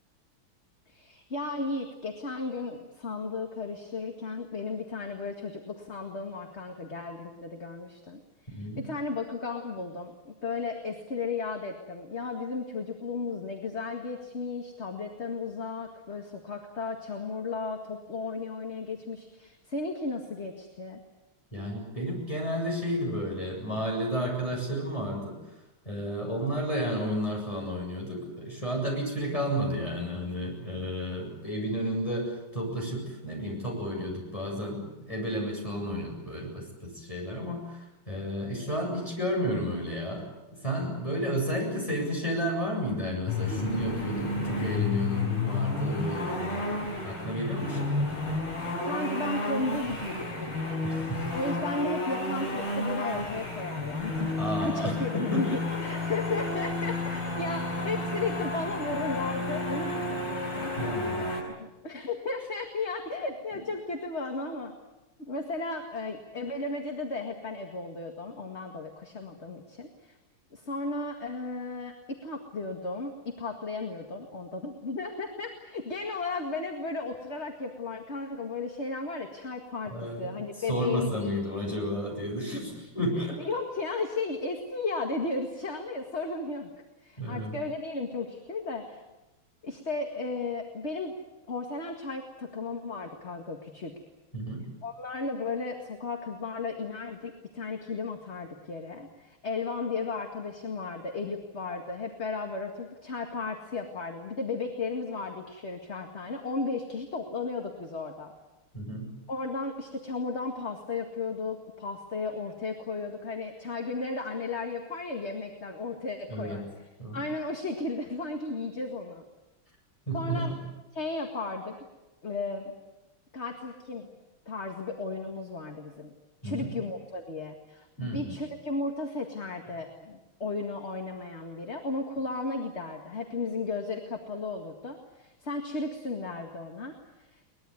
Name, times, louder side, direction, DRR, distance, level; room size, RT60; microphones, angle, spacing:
voice 1, 0.9-21.0 48.8-50.6 51.3-60.7 61.1-64.7 65.2-70.2 70.5-79.9 80.2-81.8 82.4-82.6 83.1-86.7 87.0-89.0 89.6-91.1 91.5-93.9 94.8-108.3 109.3-119.2 120.1-120.5 120.9-121.8 122.2-122.8 123.3-124.1 124.5-126.1 126.4-137.4, left 3 dB, 30° left, 3 dB, 2.1 m, -35 dB
voice 2, 8.5-8.9 21.5-25.4 25.8-40.3 40.5-48.1 50.8-51.3 54.4-55.8 60.8-61.2 79.9-80.3 80.7-83.5 87.2-87.6 94.3-94.6 108.7-109.1 116.3-116.6 117.0-117.2 120.1-120.6 126.4-126.7 128.0-128.3, equal, 15° left, 0 dB, 7.8 m, -32 dB
Import car revs on Chassis Dyno with Turbo, 43.3-61.4, left 2 dB, 75° left, 7.0 m, -31 dB
23.0 x 21.0 x 9.5 m, 1.0 s
omnidirectional pair, 2.4 m